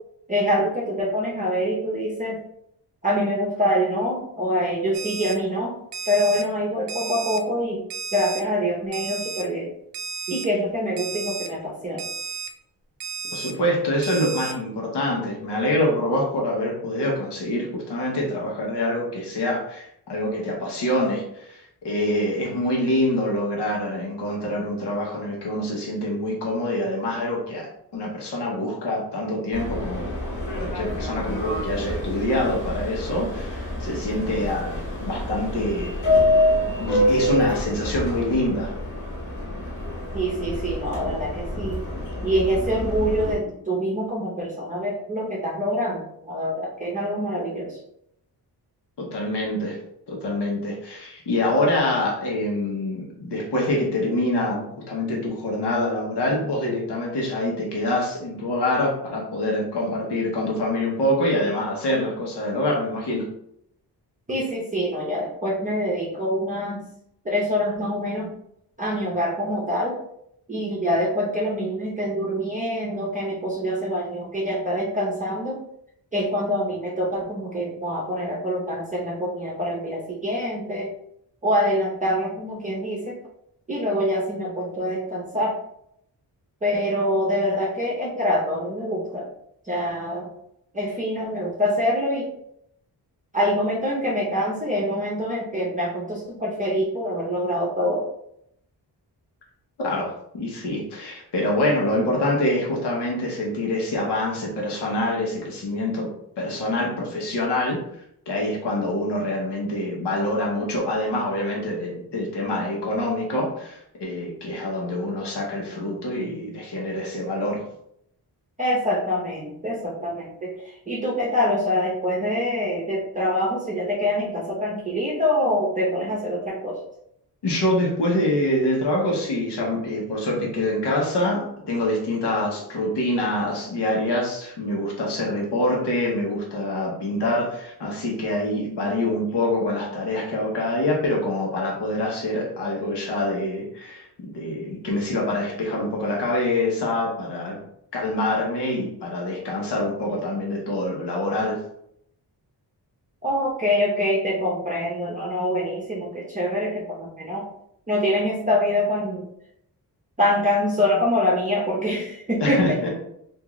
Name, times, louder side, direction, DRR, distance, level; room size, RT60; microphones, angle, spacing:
voice 1, 0.3-2.4 3.0-5.7 6.0-7.8 8.1-9.7 10.3-12.0 40.1-41.8 42.2-47.8 64.3-66.8 67.2-68.3 68.8-70.0 70.5-75.6 76.1-80.9 81.4-83.2 83.7-85.5 86.6-89.3 89.6-90.3 90.7-92.3 93.3-98.1 118.6-126.8 153.2-157.5 157.9-159.3 160.2-162.8, equal, 20° right, -5 dB, 0.6 m, -25 dB
Alarm, 4.9-5.3 5.9-6.4 6.9-7.4 7.9-8.4 8.9-9.4 9.9-10.4 11.0-11.5 12.0-12.5 13.0-13.5 14.0-14.5, right 5 dB, 90° right, 0.6 m, -33 dB
voice 2, 13.3-30.2 30.5-36.0 36.8-38.7 49.0-49.8 50.1-63.3 99.8-106.1 106.4-107.8 108.3-117.6 127.4-147.6 147.9-151.6 162.4-162.9, left 1 dB, 85° left, -2 dB, 1.0 m, -25 dB
Subway metro underground, 29.5-43.3, left 1 dB, 50° left, 1.1 m, -26 dB
3.6 x 2.6 x 3.0 m, 0.74 s
wide cardioid pair, 170°, 40 cm